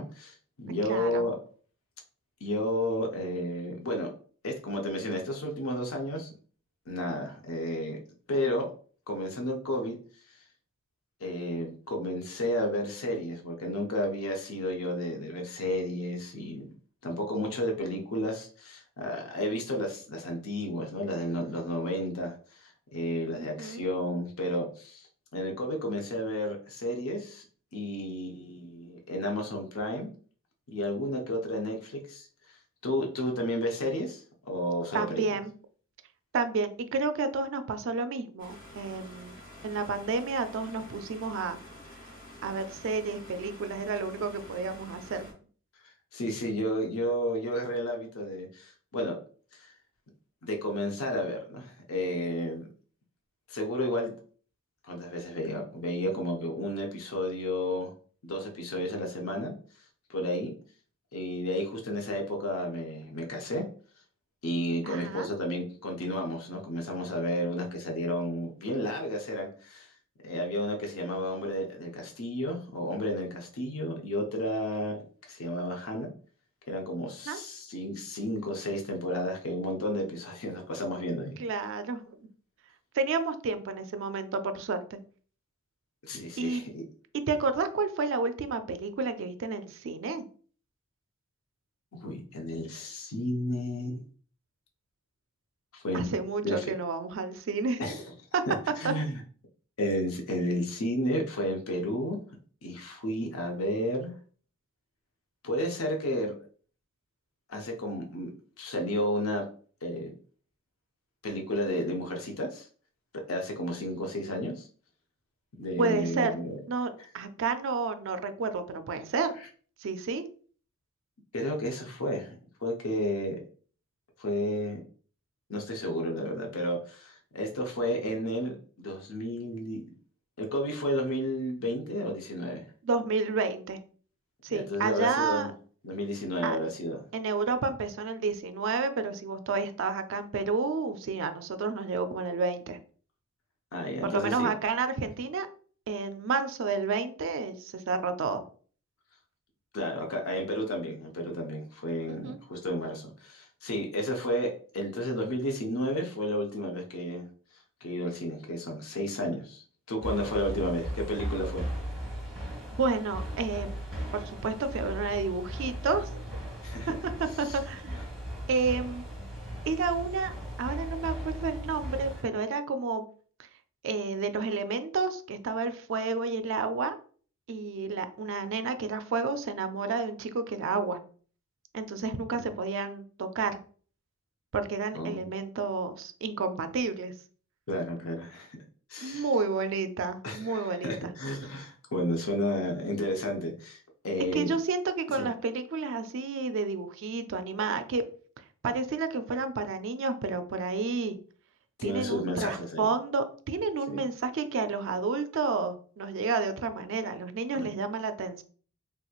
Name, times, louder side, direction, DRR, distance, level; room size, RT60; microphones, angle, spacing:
voice 1, 0.0-1.4 2.4-4.1 4.4-6.3 6.9-8.0 8.3-8.7 9.1-10.0 11.2-16.6 17.0-22.3 22.6-27.5 27.7-30.1 30.7-32.3 32.8-35.2 45.8-49.2 49.5-49.7 50.4-52.7 53.5-54.1 54.8-57.9 58.2-59.5 60.1-60.5 61.1-63.6 64.4-69.9 70.2-76.1 76.7-81.4 86.0-86.8 92.0-94.0 95.7-96.1 96.4-96.7 97.8-98.0 98.5-99.2 99.8-102.2 102.6-104.1 105.4-106.3 107.5-109.4 109.8-110.1 111.2-112.7 113.3-114.7 115.6-116.6 121.3-122.3 122.6-123.4 124.2-124.8 125.5-129.8 130.4-132.6 134.5-135.5 135.8-137.0 143.7-144.5 149.7-157.3 157.8-161.7 166.6-166.9 167.4-167.6 182.3-182.4 184.9-185.3 187.7-188.6 188.9-189.3 190.2-193.8 194.0-194.5 195.2-195.3 201.8-202.9 203.9-204.0 207.5-207.7, equal, 70° left, 2 dB, 0.7 m, -32 dB
voice 2, 0.9-1.3 23.4-23.9 34.9-35.5 36.3-39.3 39.6-41.6 42.4-45.3 64.8-65.3 77.3-77.4 81.4-82.2 82.9-85.0 86.4-86.6 87.1-90.3 95.9-98.0 98.3-98.4 98.8-98.9 115.8-116.3 116.7-119.3 119.8-120.3 132.8-133.8 134.4-135.5 136.4-136.6 137.1-142.8 144.0-145.5 145.9-148.4 152.1-152.4 162.8-163.7 164.1-166.2 166.9-168.0 168.5-169.0 169.7-173.0 173.4-173.5 173.8-177.0 177.5-181.0 181.7-183.6 184.5-187.1 189.0-191.1 194.2-198.1 198.4-201.2 201.8-208.4, right 4 dB, 60° right, 10 dB, 0.3 m, -30 dB
sound 1, 38.4-45.3, left 1 dB, 40° left, 0.9 m, -49 dB
sound 2, 160.0-172.2, equal, ahead, 1.0 m, -38 dB
3.4 x 3.0 x 2.3 m, 0.43 s
head